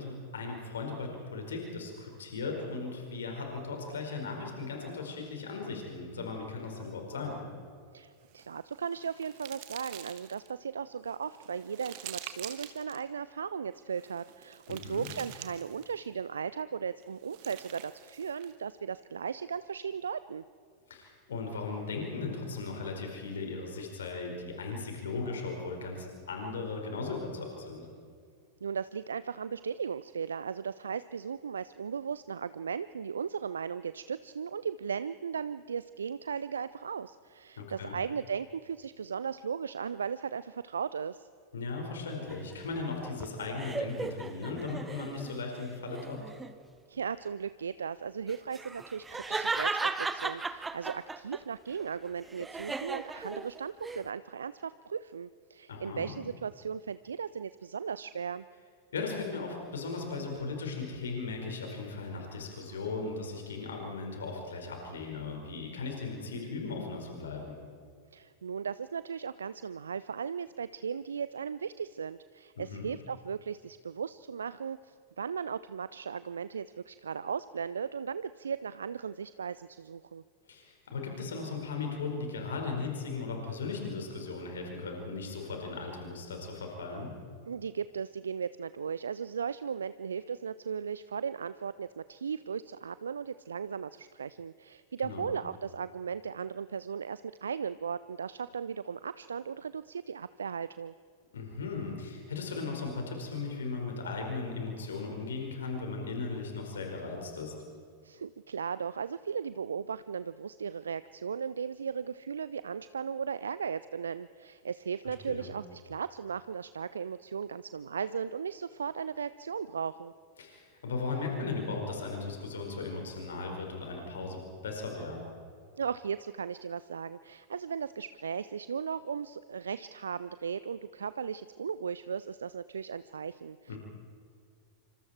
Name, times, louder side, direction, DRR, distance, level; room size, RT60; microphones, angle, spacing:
voice 1, 0.0-7.4 14.7-15.1 20.9-27.8 37.6-38.0 41.5-46.2 55.7-56.1 58.9-67.5 72.6-72.9 80.5-87.1 95.0-95.3 101.3-107.5 115.0-115.5 120.4-125.2 133.7-133.8, left 4 dB, 65° left, 2 dB, 4.9 m, -37 dB
voice 2, 7.9-20.4 28.6-41.3 46.9-58.5 68.1-80.2 87.5-100.9 108.0-120.1 125.7-133.8, right 6 dB, 70° right, 16 dB, 0.4 m, -37 dB
sound 1, 8.2-10.5 11.1-13.0 13.9-16.1 17.0-18.6, right 14 dB, 45° right, 1.4 m, -47 dB
sound 2, 42.3-45.4 45.9-46.5 48.3-51.4 51.8-54.0, right 3 dB, 10° right, 0.9 m, -36 dB
27.5 x 25.5 x 4.5 m, 2.2 s
figure-of-eight pair, 90°, 0 cm